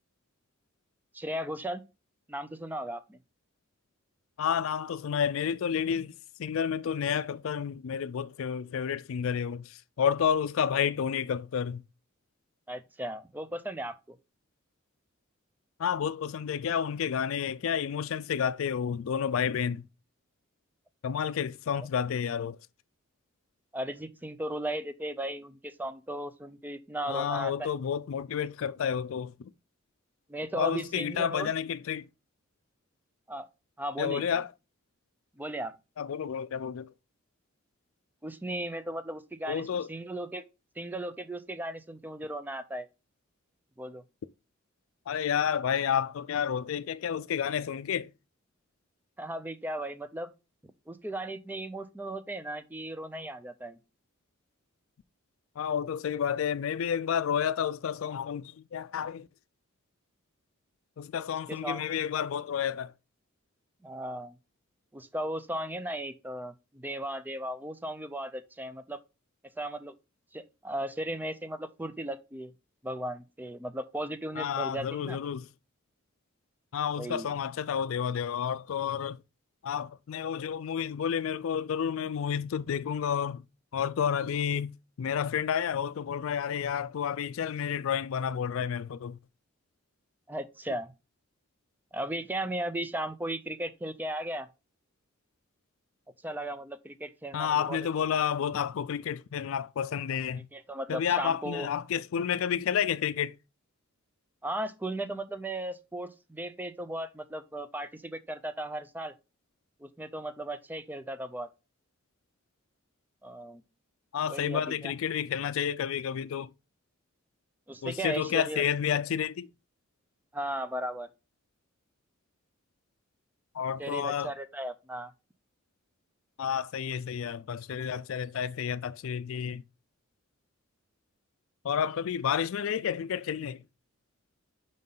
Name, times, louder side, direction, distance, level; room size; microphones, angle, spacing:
voice 1, 1.1-1.8 2.3-3.2 12.7-14.2 23.7-27.7 30.3-31.5 33.3-33.5 33.8-34.2 35.4-35.7 38.2-40.4 40.8-42.9 43.8-44.0 49.2-50.3 50.9-53.8 61.5-61.8 63.8-64.4 64.9-69.0 69.6-69.9 70.3-72.5 72.8-75.2 77.0-77.3 90.3-90.9 91.9-94.5 96.2-97.9 100.5-101.7 104.4-109.1 109.8-111.5 113.2-113.6 114.3-114.9 117.7-118.6 120.3-121.1 123.8-125.1, right 1 dB, 10° right, 0.4 m, -36 dB
voice 2, 4.4-6.1 6.4-11.8 15.8-19.8 21.0-22.6 27.1-29.3 30.6-32.1 34.0-34.5 36.0-36.9 39.5-39.9 45.1-48.1 55.6-59.3 61.0-62.9 74.4-75.5 76.7-79.2 79.6-83.4 83.7-89.2 97.3-100.5 100.9-103.3 114.1-116.5 117.8-119.5 123.5-124.3 126.4-129.6 131.6-133.6, left 8 dB, 70° left, 0.4 m, -30 dB
5.6 x 5.2 x 3.8 m
head